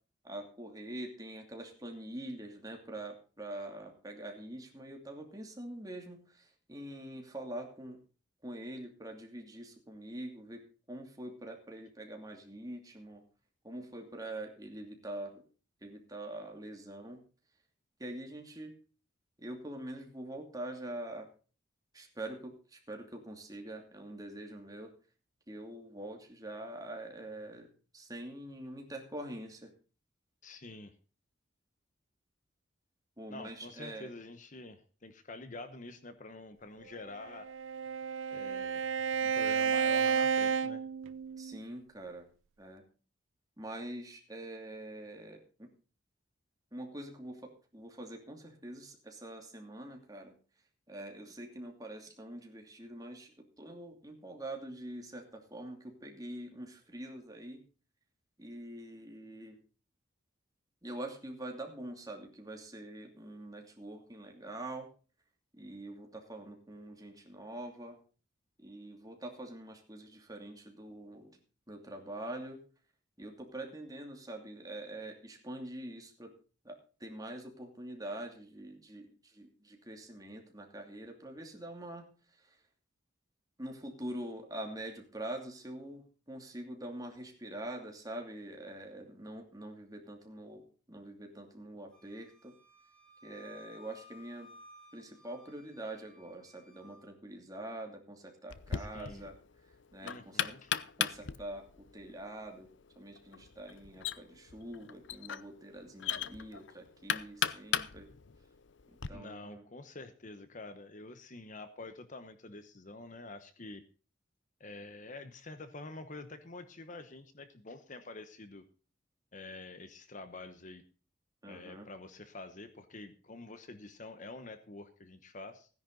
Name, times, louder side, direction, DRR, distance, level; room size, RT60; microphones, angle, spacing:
voice 1, 0.2-8.0 8.4-10.6 10.9-13.2 13.6-15.4 15.8-17.2 18.0-18.7 19.4-21.3 21.9-24.9 25.5-29.7 33.2-34.1 41.4-42.3 42.6-42.8 43.6-45.7 46.7-50.3 50.9-57.6 58.4-59.6 60.8-64.9 65.5-68.0 68.6-71.4 71.7-72.6 73.2-76.3 76.6-82.6 83.6-92.5 93.2-94.5 94.9-99.4 99.6-100.5 101.0-102.7 103.0-108.1 108.9-109.6 121.4-121.9, right 1 dB, 20° right, 2 dB, 2.7 m, -45 dB
voice 2, 30.4-30.9 33.3-37.5 38.3-38.8 39.2-40.8 98.8-99.2 100.0-100.7 109.1-113.8 114.6-118.6 119.3-120.8 121.5-125.7, left 2 dB, 40° left, 10 dB, 1.0 m, -47 dB
Bowed string instrument, 37.1-41.6, right 6 dB, 85° right, 0.5 m, -31 dB
Wind instrument woodwind instrument, 91.9-97.1, left 1 dB, 5° left, 3.6 m, -58 dB
Knock, 98.5-109.1, left 8 dB, 65° left, 0.6 m, -38 dB
16.5 x 10.5 x 3.9 m, 0.36 s
head